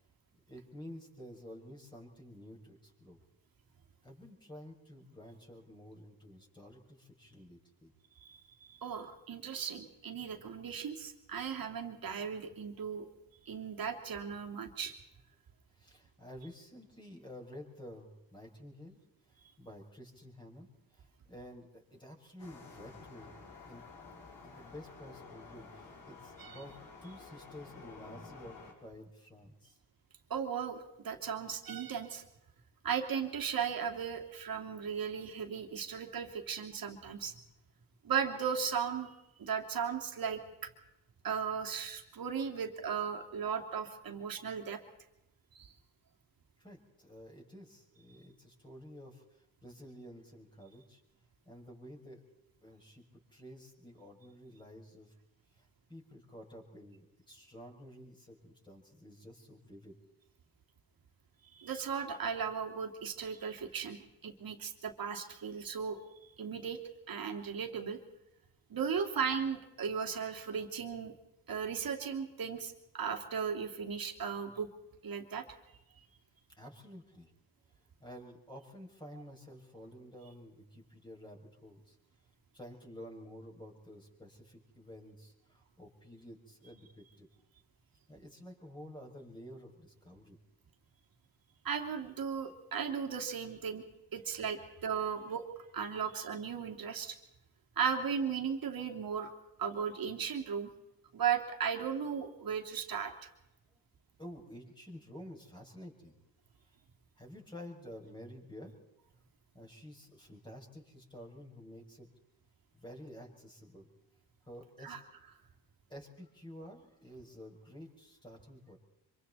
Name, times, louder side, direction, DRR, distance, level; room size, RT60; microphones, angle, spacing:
voice 1, 0.5-3.2 4.0-7.9 15.7-19.0 19.3-23.3 23.7-23.8 24.4-26.8 27.0-29.8 46.6-51.0 51.4-52.2 52.6-53.0 53.3-55.1 55.5-60.0 76.5-77.3 78.0-82.0 82.5-87.3 88.1-90.4 104.2-106.2 106.7-106.8 107.2-108.7 109.5-112.1 112.7-113.9 114.4-115.0 115.9-118.8, equal, 10° left, -1 dB, 6.6 m, -51 dB
voice 2, 8.2-13.1 13.4-14.9 26.4-26.6 30.3-32.2 32.8-37.3 38.0-39.1 39.4-40.7 41.2-44.8 45.5-45.7 61.5-66.8 67.1-68.0 68.7-71.1 71.5-74.7 75.0-75.5 91.6-93.8 94.1-95.4 95.7-97.2 97.8-99.3 99.6-100.7 101.1-103.3 114.8-115.0, right 7 dB, 55° right, 4 dB, 2.8 m, -36 dB
sound 1, 22.4-28.7, left 4 dB, 75° left, 7.2 m, -52 dB
25.5 x 24.5 x 4.2 m, 0.89 s
cardioid pair, 75°, 41 cm